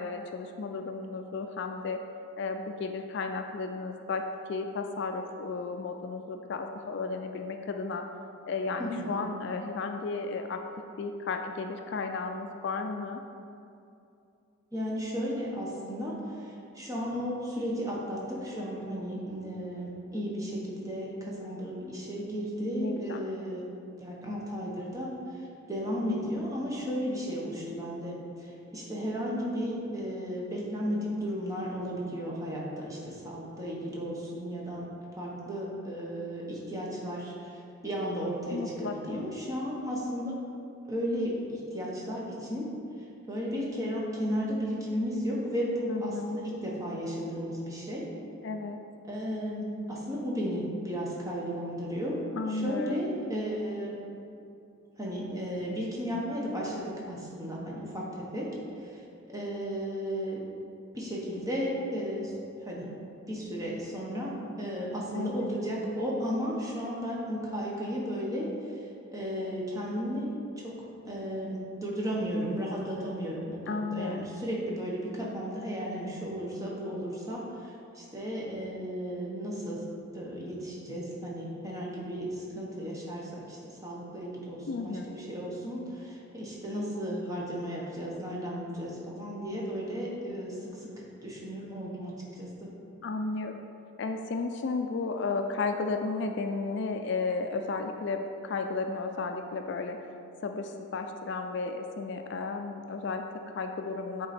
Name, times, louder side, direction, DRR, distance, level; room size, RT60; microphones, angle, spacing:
voice 1, 0.0-2.0 2.4-8.1 8.5-10.6 11.0-13.2 22.8-23.2 38.5-39.3 45.9-46.4 48.4-48.8 52.4-53.1 65.1-65.5 73.7-74.3 84.7-85.2 93.0-93.6 94.0-100.0 100.4-104.3, left 4 dB, 55° left, 5 dB, 0.3 m, -33 dB
voice 2, 8.8-9.2 14.7-23.6 24.0-34.8 35.1-40.4 40.9-42.7 43.0-48.1 49.1-52.2 52.5-54.0 55.0-60.5 60.9-62.3 62.6-62.9 63.3-70.7 71.0-79.8 80.1-90.9 91.2-92.7, equal, 15° right, -4 dB, 1.0 m, -34 dB
8.5 x 3.8 x 4.3 m, 2.6 s
head